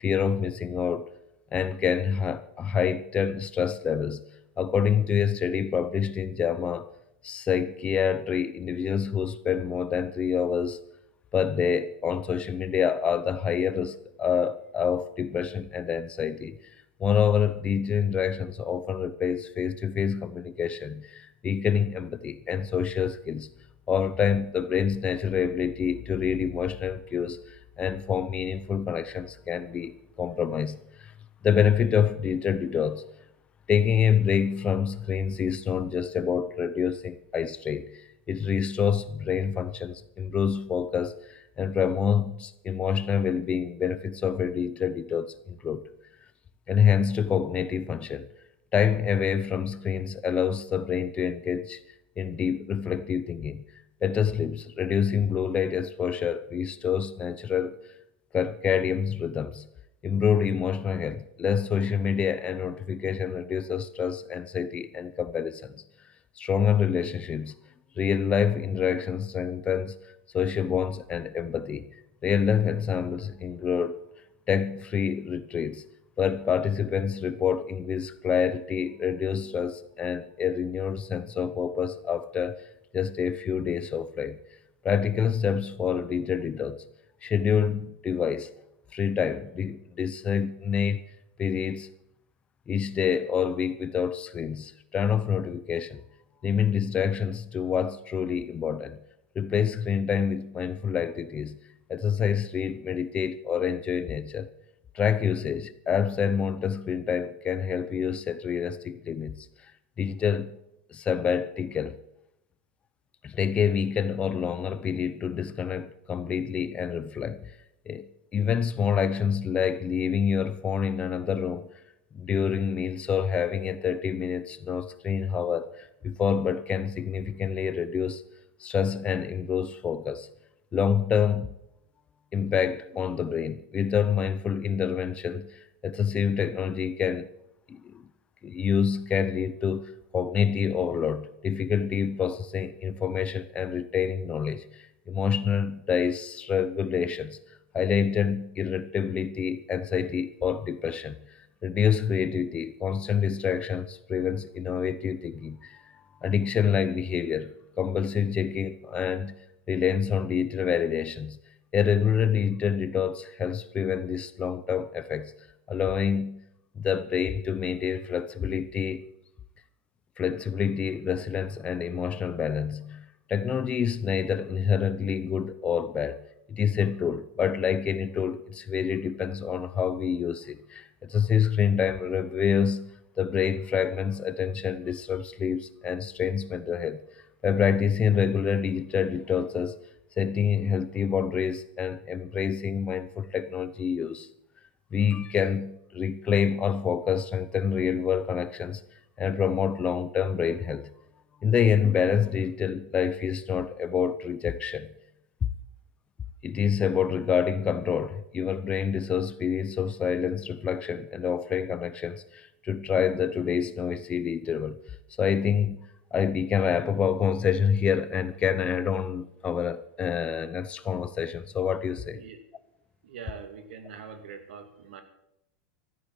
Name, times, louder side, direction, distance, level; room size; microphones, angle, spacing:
voice 1, 0.0-1.1 1.5-4.2 4.6-6.9 7.2-10.8 11.3-16.6 17.0-23.5 23.9-31.1 31.4-33.0 33.7-45.8 46.7-48.3 48.7-51.8 52.2-53.6 54.0-57.7 58.3-59.7 60.0-65.8 66.4-67.5 68.0-70.0 70.3-71.9 72.2-74.0 74.5-75.8 76.2-82.6 82.9-84.4 84.8-86.8 87.2-88.5 88.9-91.0 91.4-91.9 92.7-96.0 96.4-99.0 99.3-101.6 101.9-104.5 104.9-109.5 110.0-110.5 110.9-112.0 113.2-117.5 117.9-121.7 122.1-128.2 128.6-130.3 130.7-131.5 132.3-137.3 137.7-138.0 138.4-147.4 147.7-151.2 151.6-155.8 156.2-159.4 159.7-161.4 161.7-165.3 165.7-166.4 166.8-169.0 170.2-187.0 187.4-189.8 190.2-194.3 194.9-198.8 199.2-200.9 201.4-204.9 206.4-214.8 215.2-222.2, left 7 dB, 20° left, 0.7 m, -27 dB
voice 2, 223.0-225.0, right 6 dB, 90° right, 2.5 m, -43 dB
14.0 x 9.5 x 8.1 m
supercardioid pair, 150°, 6 cm